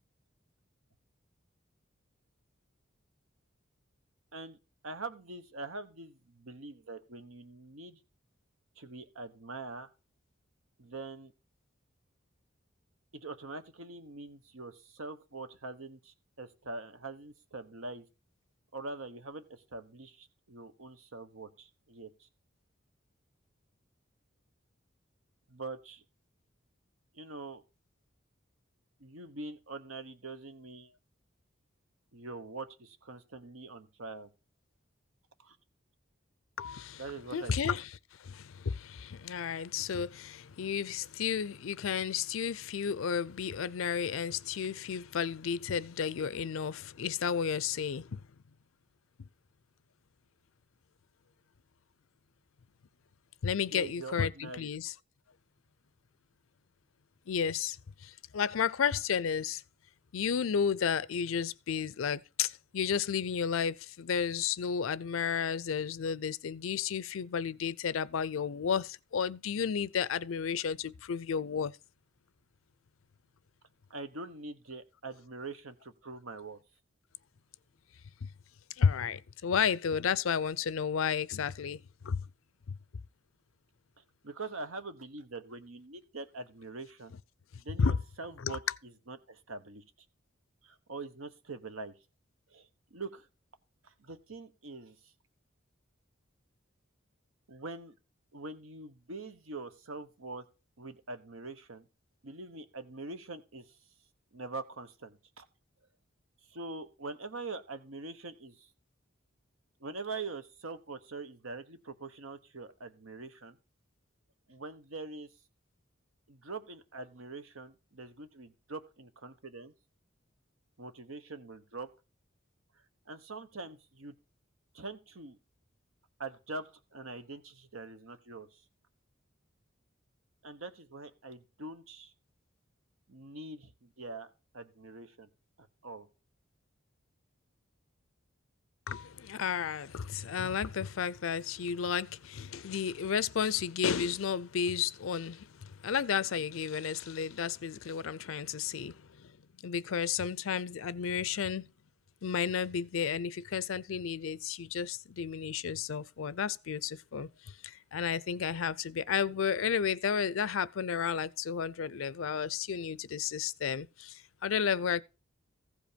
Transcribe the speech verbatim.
And I have this I have this belief that when you need to be admired, then it automatically means your self worth hasn't esta- hasn't stabilized, or rather, you haven't established your own self worth yet. But you know, you being ordinary doesn't mean your worth is constantly on trial. That is what I Okay. feel. All right. So you still you can still feel or be ordinary and still feel validated that you're enough. Is that what you're saying? Let me get Yes, you you're correctly, ordinary. please. Yes. Like my question is, you know that you just be like you're just living your life. There's no admirers, there's no this thing. Do you still feel validated about your worth or do you need the admiration to prove your worth? I don't need the admiration to prove my worth. All right. Why though? That's why I want to know why exactly. Because I have a belief that when you need that admiration, then your self worth is not established or is not stabilized. Look, the thing is, when when you base your self worth with admiration, believe me, admiration is never constant. So whenever your admiration is whenever your self worth sorry, is directly proportional to your admiration, when there is drop in admiration, there's going to be drop in confidence, motivation will drop, and sometimes you tend to adapt an identity that is not yours. And that is why I don't need their admiration at all. Alright. I like the fact that you like the response you gave is not based on. I like the answer you gave, honestly. That's basically what I'm trying to say. Because sometimes the admiration might not be there, and if you constantly need it, you just diminish yourself. Well, that's beautiful. And I think I have to be. I were anyway. That was that happened around like two hundred level. I was still new to the system. Other level, I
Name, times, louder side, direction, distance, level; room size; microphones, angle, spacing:
voice 1, 4.8-8.0 8.8-9.9 10.8-11.3 13.1-18.0 18.7-22.3 25.5-26.0 27.1-27.6 29.0-31.0 32.1-34.3 35.4-35.6 37.0-37.8 53.7-54.7 73.9-76.6 84.2-87.1 87.5-89.8 90.6-91.9 92.5-93.3 93.8-95.1 97.5-97.9 98.3-100.4 100.8-101.9 102.2-103.8 104.3-105.4 106.5-108.7 109.8-113.6 114.5-115.3 116.3-119.7 120.8-121.9 123.1-124.1 124.7-125.4 126.2-128.6 130.4-132.1 133.1-135.3 135.6-136.1, right 3 dB, 90° right, 1.2 m, -44 dB
voice 2, 36.6-37.0 37.3-37.9 38.2-48.2 53.4-54.9 57.3-59.6 60.1-71.7 78.2-78.3 78.8-82.2 87.8-88.0 88.4-88.6 138.9-149.3 149.6-151.7 152.2-165.0, left 7 dB, 80° left, 0.5 m, -32 dB
15.0 x 5.1 x 5.2 m
head